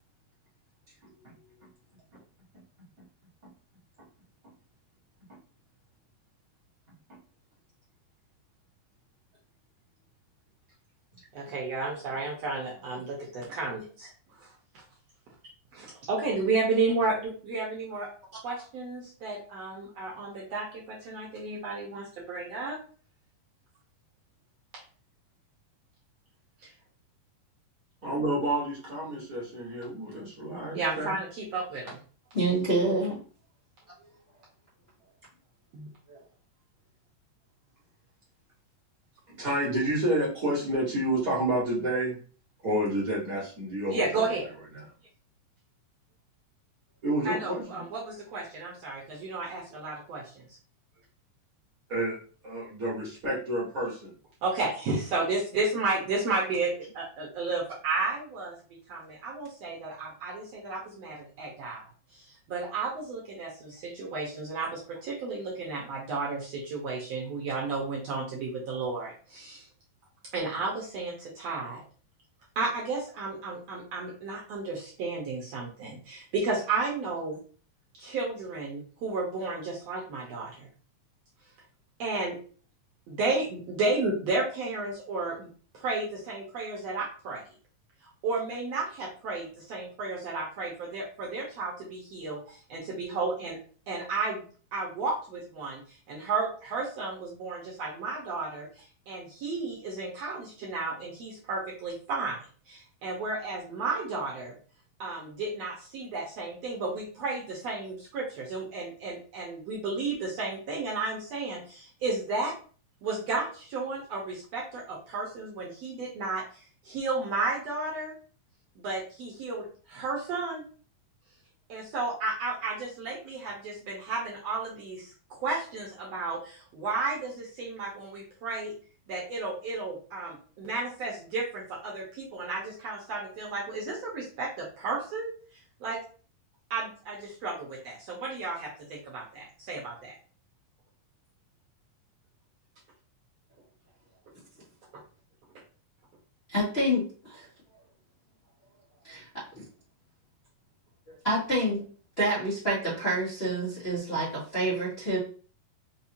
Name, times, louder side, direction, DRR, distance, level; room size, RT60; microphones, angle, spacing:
voice 1, 11.3-14.1 15.7-18.1 18.4-22.8 30.7-32.0 35.7-35.9 43.9-44.4 47.3-50.2 54.4-58.6 58.9-61.8 62.5-69.6 70.3-71.8 72.6-77.4 78.0-80.5 82.0-82.4 83.1-85.5 85.8-87.4 88.2-93.6 93.9-94.4 94.7-95.8 96.1-98.7 99.1-102.4 102.7-104.6 105.0-112.5 113.0-116.4 116.9-118.1 118.8-120.6 121.7-128.7 129.1-135.3 135.8-136.0 136.7-140.1, right 3 dB, 65° right, -4 dB, 1.7 m, -32 dB
voice 2, 28.0-31.1 39.3-42.2 42.6-44.2 44.7-44.8 47.0-47.8 51.9-52.2 52.4-54.1, right 1 dB, 40° right, -7 dB, 1.2 m, -29 dB
voice 3, 32.3-33.2 36.1-36.2 146.5-147.5 149.0-149.6 151.1-151.8 152.2-155.2, right 1 dB, 70° left, -10 dB, 0.5 m, -28 dB
5.4 x 2.7 x 2.8 m, 0.41 s
omnidirectional pair, 4.0 m